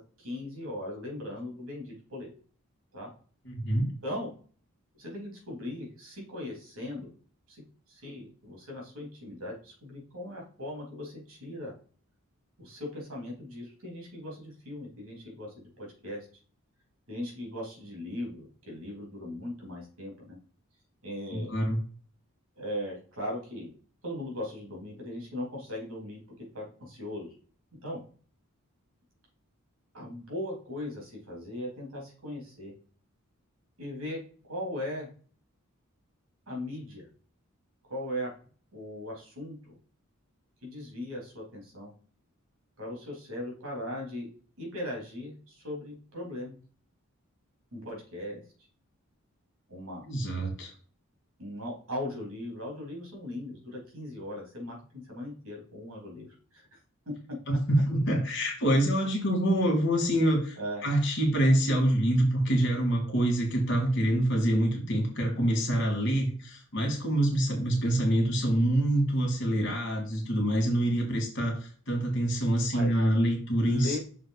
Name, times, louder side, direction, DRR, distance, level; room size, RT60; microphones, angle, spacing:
voice 1, 0.2-2.3 2.9-3.1 4.0-4.3 4.9-7.1 7.5-7.6 7.9-11.7 12.6-16.3 17.1-20.4 21.0-21.5 22.5-23.7 24.0-26.2 26.5-27.3 27.8-28.0 29.9-32.7 33.8-35.1 36.5-37.1 37.9-38.3 38.7-39.7 40.6-41.9 42.8-44.3 44.6-46.5 47.7-48.4 49.7-50.1 51.4-56.3 56.5-56.7 60.6-60.9 72.7-72.9 73.6-74.0, left 1 dB, 65° right, -1 dB, 3.4 m, -38 dB
voice 2, 3.5-3.9 21.3-21.8 50.1-50.7 57.5-74.0, right 1 dB, 55° left, 1 dB, 2.5 m, -26 dB
6.3 x 3.7 x 4.9 m, 0.42 s
head